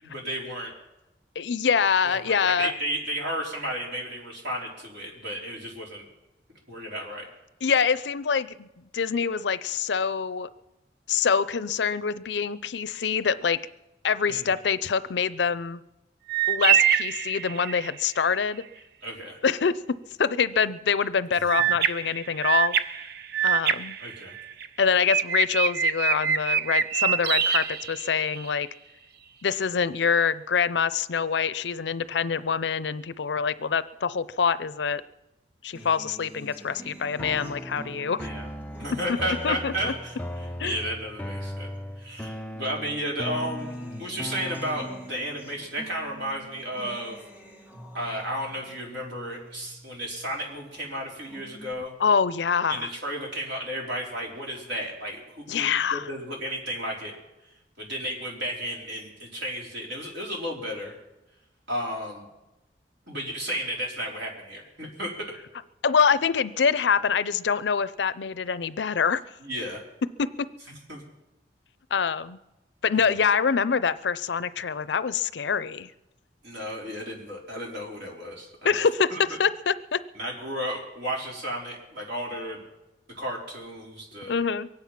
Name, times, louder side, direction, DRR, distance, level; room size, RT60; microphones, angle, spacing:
voice 1, 0.0-0.7 2.0-6.0 6.7-7.3 14.3-14.5 19.0-19.4 21.6-21.7 24.0-24.4 38.2-38.5 38.8-41.7 42.0-47.2 47.9-51.9 52.7-57.2 57.8-60.9 61.7-62.3 63.1-65.3 69.4-69.8 70.9-71.0 76.4-78.8 79.1-79.2 80.1-82.6 83.1-84.4, equal, 75° right, -2 dB, 4.3 m, -33 dB
voice 2, 1.4-2.7 7.6-8.7 8.9-10.5 11.1-13.6 14.0-15.8 16.5-18.6 19.4-19.7 20.2-23.1 23.4-24.0 24.8-28.7 29.4-35.0 35.6-38.3 39.4-39.9 40.6-40.8 52.0-52.9 55.5-56.1 65.8-69.2 71.9-72.4 72.8-75.9 78.6-79.1 79.4-80.0 84.3-84.7, left 6 dB, 80° left, 16 dB, 0.5 m, -25 dB
sound 1, 16.3-18.0 21.5-24.7 25.1-28.5, right 8 dB, 60° right, 0.6 m, -25 dB
Acoustic guitar, 35.7-42.4 42.8-50.4 50.8-51.7, right 1 dB, 10° right, 1.6 m, -47 dB
sound 2, 37.2-45.2, left 1 dB, 10° left, 0.5 m, -37 dB
23.0 x 9.0 x 5.9 m, 0.98 s
head